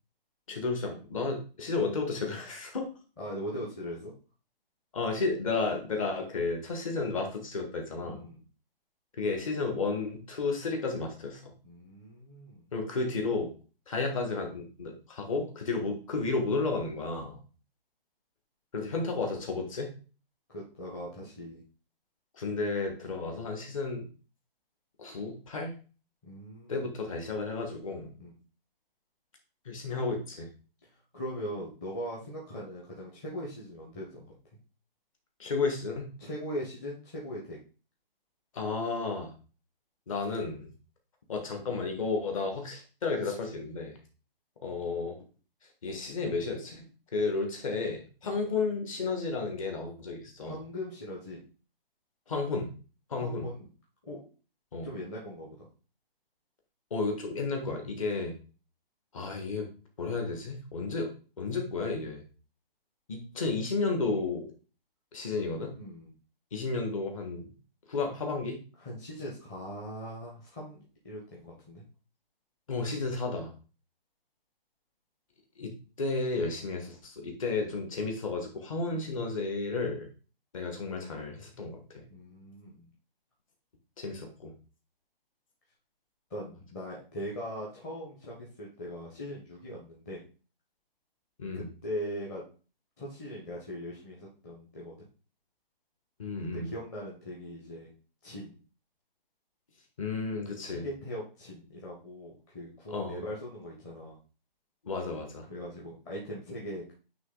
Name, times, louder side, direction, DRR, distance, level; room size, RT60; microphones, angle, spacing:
voice 1, 0.5-2.9 4.9-8.2 9.2-11.5 12.7-13.5 13.9-17.4 18.7-19.9 22.3-24.0 25.0-25.8 26.7-28.1 29.6-30.5 35.4-36.1 38.5-39.3 40.1-40.7 41.3-44.0 44.6-45.2 45.8-46.9 47.1-50.6 52.3-52.7 53.1-53.5 54.7-54.9 56.9-58.4 59.1-59.7 60.0-61.1 61.4-62.2 63.1-64.5 65.1-65.7 66.5-67.5 67.9-68.6 72.7-73.5 75.6-80.1 80.5-82.0 84.0-84.5 91.4-91.7 96.2-96.7 100.0-100.9 102.9-103.2 104.8-105.5, left 3 dB, 35° left, 3 dB, 1.5 m, -32 dB
voice 2, 3.2-4.1 8.0-8.4 11.6-12.7 20.5-21.6 26.2-26.9 28.2-28.3 30.8-34.3 36.2-37.6 48.2-48.4 50.4-51.4 53.2-53.7 54.0-54.2 54.8-55.7 65.8-66.1 68.8-71.8 78.9-79.0 82.1-82.9 86.3-90.2 91.5-92.4 93.0-95.1 96.5-97.9 98.2-98.5 100.6-104.2 105.5-106.9, equal, 20° left, -4 dB, 1.1 m, -40 dB
9.2 x 3.2 x 3.9 m, 0.35 s
hypercardioid pair, 160°, 30 cm